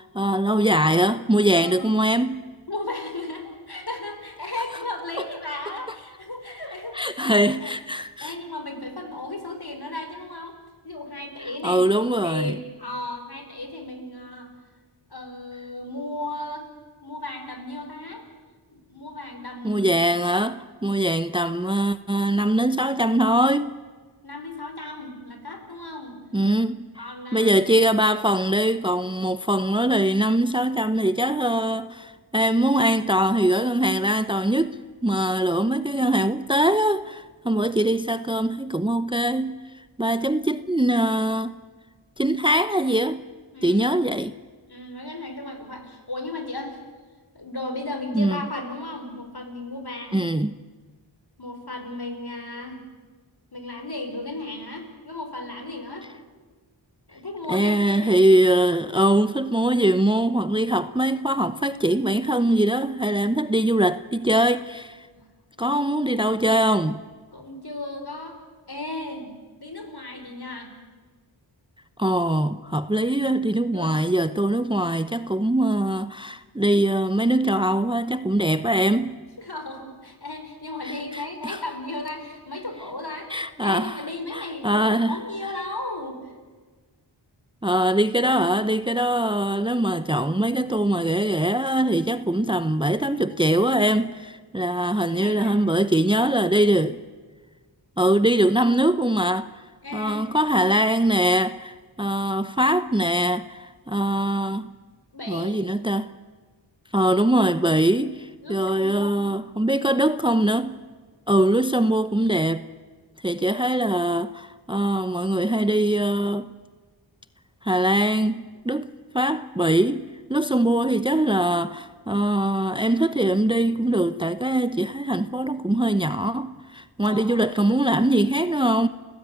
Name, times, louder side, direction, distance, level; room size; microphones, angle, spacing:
voice 1, 0.0-2.4 6.9-8.3 11.4-12.5 19.6-23.7 26.3-27.0 27.3-41.6 42.2-43.2 43.6-44.3 48.1-48.4 50.1-50.6 57.5-65.1 65.6-67.0 72.0-79.2 80.8-81.6 83.3-84.1 84.3-85.2 87.6-97.0 98.0-99.6 99.9-104.7 105.3-106.1 106.9-110.8 111.3-112.6 113.2-116.5 117.6-118.9 119.1-128.9, right 1 dB, 10° right, 0.7 m, -22 dB
voice 2, 1.5-1.9 2.7-7.7 8.2-10.5 10.8-11.8 12.2-14.5 15.1-16.7 17.0-18.2 18.7-20.0 24.2-26.2 27.0-27.5 43.5-44.2 44.7-46.8 47.3-50.2 51.4-52.8 53.5-56.0 57.1-58.1 65.1-65.3 67.3-68.3 68.7-69.3 69.6-70.7 73.7-73.9 79.4-86.3 95.0-95.5 99.8-100.2 105.1-105.7 108.4-109.2 127.0-127.4, left 2 dB, 55° left, 4.9 m, -35 dB
29.0 x 16.0 x 9.3 m
wide cardioid pair, 45°, 46 cm